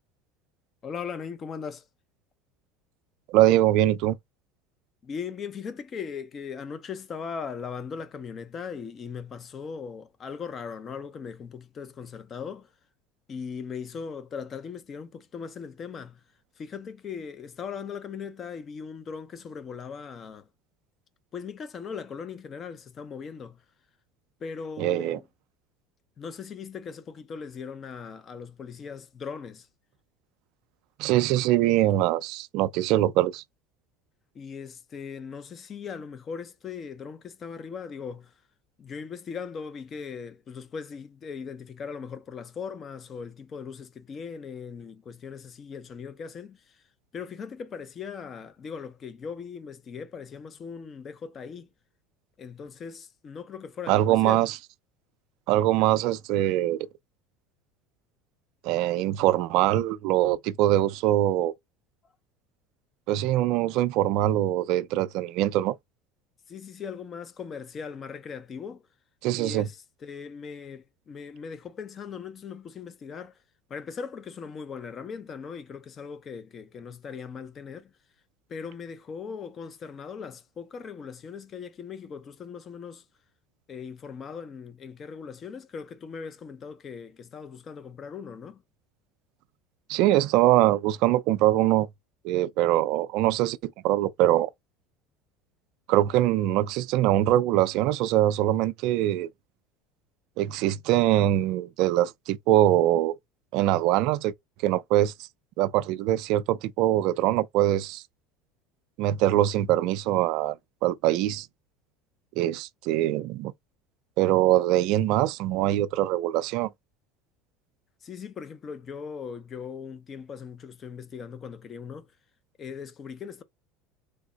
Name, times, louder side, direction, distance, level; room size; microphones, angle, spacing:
voice 1, 0.8-1.9 5.0-12.7 13.3-16.2 16.6-20.5 21.3-23.6 24.4-25.3 26.2-29.7 34.3-38.3 38.8-46.8 47.1-51.7 52.4-54.4 66.5-68.8 69.4-73.3 73.7-77.9 78.5-83.0 83.7-88.6 118.0-122.1 122.6-123.4, left 6 dB, 35° left, 0.6 m, -39 dB
voice 2, 3.3-4.2 24.8-25.2 31.0-33.4 53.9-54.5 55.5-56.8 58.6-61.5 63.1-65.8 69.2-69.7 89.9-91.9 92.2-93.6 93.8-94.5 95.9-99.3 100.4-103.1 103.5-104.3 104.6-105.1 105.6-108.0 109.0-110.6 110.8-111.5 112.4-113.5 114.2-116.7, right 14 dB, 65° right, 0.4 m, -23 dB
3.4 x 2.0 x 3.8 m
supercardioid pair, 95°, 0 cm